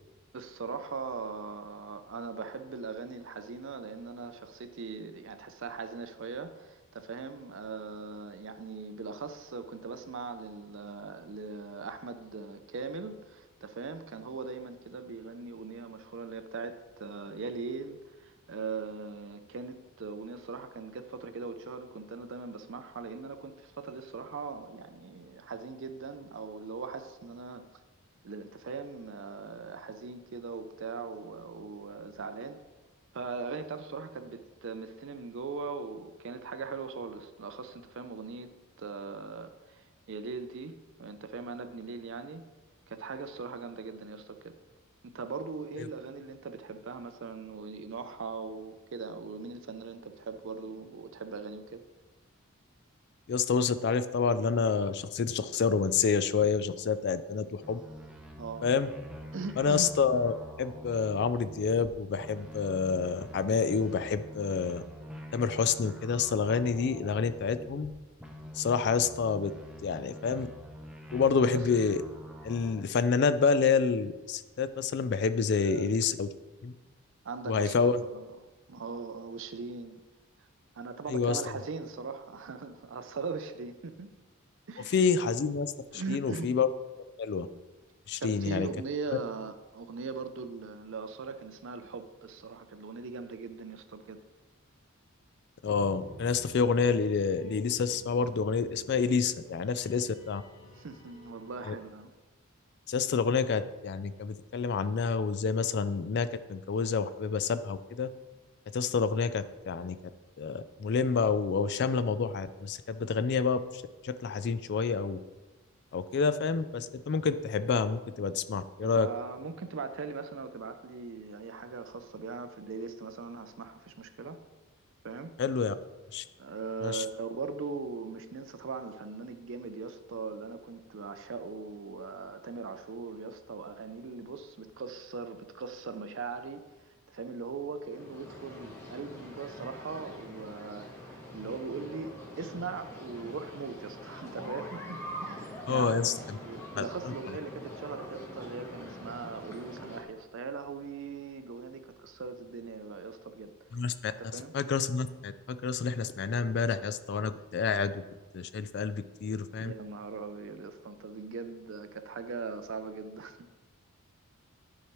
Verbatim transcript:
الصراحة أنا بحب الأغاني الحزينة لأن أنا شخصيتي يعني تحسها حزينة شوية. أنت فاهم؟ آه يعني بالأخص كنت بسمع لل... لأحمد كامل. أنت فاهم؟ كان هو دايما كده بيغني أغنية مشهورة اللي هي بتاعت آه يا ليل. آه كانت أغنية الصراحة كانت جت فترة كده واتشهرت، كنت أنا دايما بسمعها لأن أنا كنت في الفترة دي الصراحة يعني حزين جدا، أو اللي هو حاسس إن أنا اللي انت فاهم آه، حزين كده وبتاع و- وزعلان. فالاغاني بتاعته الصراحه كانت بتمسني من جوه، وكانت حاجه حلوه خالص. بالاخص انت فاهم اغنيه آه، يا ليل دي، انت فاهم انا ابن ليل يعني. كانت حاجه الصراحه جامده جدا يا اسطى كده. انت برضو ايه الاغاني اللي انت بتحبها مثلا ونوعها وكده، ومين الفنان اللي انت بتحبه برضو وتحب اغانيه وكده؟ يا اسطى بص، انت عارف طبعا ان انا شخصيتي شخصيه رومانسيه شويه، وشخصيه بتاعت بنات وحب. اه. فاهم؟ فانا يا اسطى بحب آه، عمرو دياب، وبحب آه، حماقي، وبحب آه، تامر حسني وكده. يا اسطى الاغاني دي الاغاني بتاعتهم الصراحه يا اسطى بت يعني فاهم. وبرضه بحب الفنانات بقى اللي هي الستات، مثلا بحب زي اليسا عندك وهيفاء. أصالة. اه وشيرين. انا طبعا ايوه يا بتكلم على اسطى. الحزين صراحه. أصالة وشيرين. وفي حزين يا اسطى في شيرين، وفي برضه حلوه في كان شيرين في يعني كانت. أغنية أغنية برضو ل- لأصالة كان اسمها الحب. الصراحة كانت الأغنية دي جامدة جدا يا اسطى بجد. اه انا يا اسطى في اغنيه ل- لإليسا اسمها برضه اغنيه اسمها اليسا، يعني نفس الاسم بتاعها. والله حلو أوي. بس يا اسطى الاغنيه كانت يعني كانت بتتكلم عنها، وازاي مثلا انها كانت متجوزه وحبيبها سابها وكده. كانت يا اسطى الاغنيه كانت يعني كانت آه، ملمه او أو شامله موضوع حياتها، بس كانت بتغنيها بقى بش- بشكل حزين شويه او او كده. فاهم؟ بس انت ممكن تحبها، ممكن تبقى تسمعها. ايه رايك؟ آه، ممكن تبعتها لي مثلا، أو تبعت لي أي حاجة خاصة بيها في البلاي ليست مثلا هسمعها مفيش مشكلة. فاهم؟ حلو يعني. ماشي. ماشي. آه وبرضو مش ننسى طبعا الفنان الجامد يا اسطى اللي انا كنت بعشقه. آه تامر عاشور يا اسطى، واغانيه اللي بص بتكسر بتكسر مشاعري. أنت فاهم؟ اللي هو كأنه بيدخل قلبي من جوه الصراحة، واللي هو بيقول لي اسمع وروح موت يا اسطى. انت فاهم؟ اه يا اسطى يعني بالاخص الاغنيه اللي كانت اتشهرت يا اسطى اللي هي كان اسمها غيوم سماح يا اسطى، يا لهوي الاغنيه دي كانت كسرت الدنيا يا اسطى بجد. انا انت سمعت فاهم؟ فاكر اصلا إن أنا سمعت فاكر اصلا إن احنا سمعناها امبارح يا اسطى، وانا كنت قاعد وكنت شايل في قلبي كتير. فاهم؟ يا نهار أبيض يا اسطى، أنت بجد كانت حاجة صعبة جدا.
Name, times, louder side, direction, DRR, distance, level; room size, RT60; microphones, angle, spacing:
voice 1, 0.3-27.6 28.2-32.6 33.1-38.5 38.8-42.4 42.9-44.6 45.0-51.8 58.4-58.7 59.3-59.9 71.5-71.6 75.6-76.2 77.2-78.4 78.7-80.0 80.8-84.1 84.7-85.1 85.9-86.6 88.2-94.2 100.8-102.1 118.8-124.4 125.0-125.3 126.4-136.6 137.1-153.5 154.3-154.5 159.6-163.5, right 4 dB, 60° right, 10 dB, 0.5 m, -40 dB
voice 2, 53.3-57.8 58.6-58.9 59.6-64.8 65.3-67.9 68.5-69.5 69.8-70.5 71.1-72.0 72.4-76.3 76.6-76.7 77.5-78.0 81.1-81.4 84.9-86.7 87.2-87.5 88.1-88.7 95.6-100.4 101.6-101.7 102.9-108.1 108.7-110.0 110.4-115.2 115.9-119.1 125.4-125.7 126.1-126.2 126.8-127.0 145.7-146.4 146.8-147.4 153.7-158.0 158.3-159.7, left 5 dB, 50° left, 13 dB, 0.3 m, -28 dB
sound 1, 57.6-61.9 62.2-67.9 68.2-72.8, equal, 5° right, 0.6 m, -46 dB
loop meditations no drums, 95.6-101.6, left 1 dB, 85° left, 1.9 m, -50 dB
sound 2, 137.9-150.0, equal, 10° left, 1.0 m, -44 dB
10.0 x 4.8 x 3.1 m, 1.2 s
head